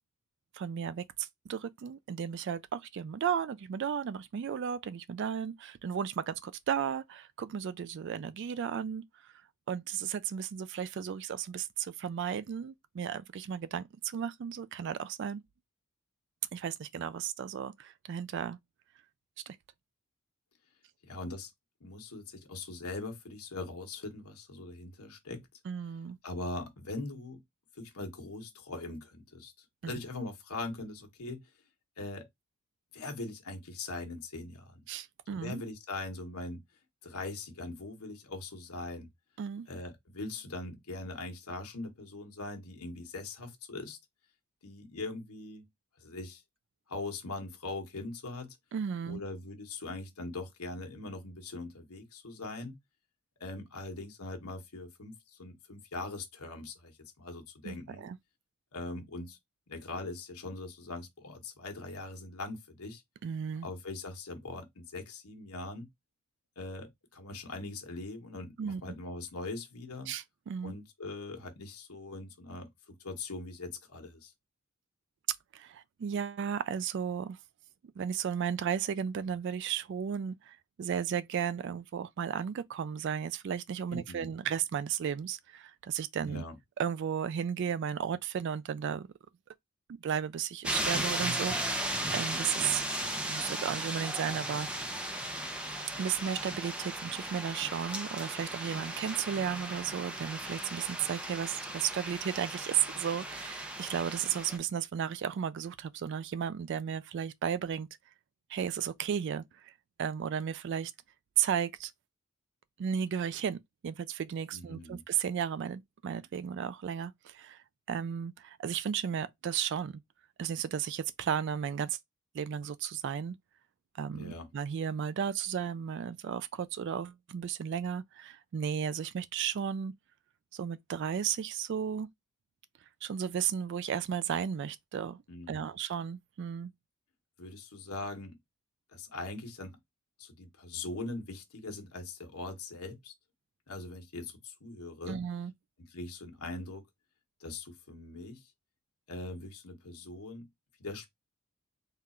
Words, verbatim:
von mir wegzudrücken, indem ich halt: „Ach, ich gehe mal da, dann gehe ich mal da, dann mache ich mal hier Urlaub, dann gehe ich mal dahin, dann wohne ich mal ganz kurz da, gucke mir so diese Energie da an.“ Und das ist halt so 'n bisschen so, vielleicht versuche ich's auch so 'n bisschen zu vermeiden, mir halt wirklich mal Gedanken zu machen so, kann halt auch sein. Ich weiß nicht genau, was da so dahinter steckt. Ja, und das musst du tatsächlich auch so selber für dich so herausfinden, was da so dahinter steckt. Mhm. Aber wenn du wirklich mal groß träumen könntest, wenn du dich einfach Mhm. mal fragen könntest: „Okay, äh, wer will ich eigentlich sein in zehn Jahren? So, wer Mhm. will ich sein, so in meinen Dreißigern? Wo will ich auch so sein?“ Mhm. Äh, willst du dann gerne eigentlich da schon 'ne Person sein, die irgendwie sesshaft so ist, die irgendwie, was weiß ich, Haus, Mann, Frau, Kind so hat? Mhm. Oder würdest du eigentlich dann doch gerne immer noch 'n bisschen unterwegs so sein, ähm, allerdings dann halt mal für fünf so 'n Fünfjahres-Terms, sage ich jetzt mal so, zu denken? Okay. Ähm, und, ja, grade ist es ja schon so, dass du sagst: „Boah, zwei, drei Jahre sind lang für dich.“ Mhm. Aber vielleicht sagst du ja: „Boah, in sechs, sieben Jahren, äh, kann man schon einiges erleben und dann macht man halt Mhm. immer was Neues wieder Mhm. und, äh, halt nicht so in so 'ner Fluktuation, wie es jetzt grade ist.“ Ja, also, wenn ich so in meinen Dreißigern bin, dann würde ich schon sehr, sehr gern irgendwo auch mal angekommen sein. Jetzt vielleicht nicht unbedingt für Mhm. den Rest meines Lebens, dass ich dann Ja. irgendwo hingehe, meinen Ort finde und dann da bleibe, bis ich sterbe oder so. Ähm, das ist muss jetzt auch nicht unbedingt sein, aber 'n bisschen mehr Stabilität wünsche ich mir da schon oder vielleicht auch jemanden kennenzulernen oder so, der mir vielleicht so 'n bisschen zeigt, hey, was was Stabilität eigentlich ist so. Ich glaube, das ist auch so 'n bisschen das, wonach ich auch immer gesucht habe, so nach jemandem, der mir vielleicht beibringt: „Hey, es ist okay hier“, ähm, oder mir vielleicht zeigt: „Hm, hier gehöre ich hin“, jedenfalls für die nächsten fünf Mhm. bis zehn Jahre meinet meinetwegen oder auch länger. Ähm, also, ich wünsche mir das schon. Ist nicht so, dass ich jetzt plane, mein ganzes Leben lang so zu sein, ähm, Ja. mal hier, mal da zu sein, mal einfach auf kurz oder auf 'n bisschen länger. Ne, also, ich möchte schon so mit dreißig so schon so wissen, wo ich erst mal sein möchte. Ja, Mhm. schon. Mhm. Würdest du sagen, dass eigentlich dann so die Personen wichtiger sind als der Ort selbst? Also, wenn ich dir jetzt so zuhöre, Mhm. dann kriege ich so 'n Eindruck, dass du für mich, äh, wirklich so 'ne Person widers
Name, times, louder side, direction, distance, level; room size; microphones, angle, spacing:
voice 1, 0.5-9.0 9.7-15.4 16.5-18.6 19.5-19.6 25.7-26.2 29.8-29.9 34.9-35.6 39.4-39.7 48.7-49.2 57.6-58.2 63.2-63.7 68.6-68.8 70.1-70.7 75.5-77.4 78.0-86.4 86.8-89.1 89.9-92.8 93.3-95.0 96.0-107.9 108.5-109.7 110.0-110.9 111.4-111.9 112.8-120.0 120.4-122.0 122.3-123.4 123.9-129.9 130.5-132.1 133.0-135.2 135.5-136.7 145.1-145.5, right 8 dB, 55° right, 0.3 m, -34 dB
voice 2, 21.0-21.5 21.8-25.4 26.2-27.4 27.8-31.4 32.0-32.3 32.9-34.8 35.3-36.6 37.0-39.1 39.7-44.0 44.6-45.7 46.0-46.4 46.9-48.6 49.1-52.8 53.4-58.1 58.7-59.4 59.7-63.0 63.6-65.9 66.6-70.1 70.6-74.3 83.9-84.3 86.2-86.6 114.5-115.0 124.1-124.5 135.3-135.7 137.4-138.4 138.9-139.8 140.2-143.1 143.7-145.2 145.8-146.8 147.4-148.4 149.1-150.5 150.8-151.1, left 2 dB, 80° left, 1.2 m, -41 dB
sound 1, 90.6-104.6, right 1 dB, 5° right, 0.6 m, -36 dB
3.7 x 2.4 x 4.2 m
head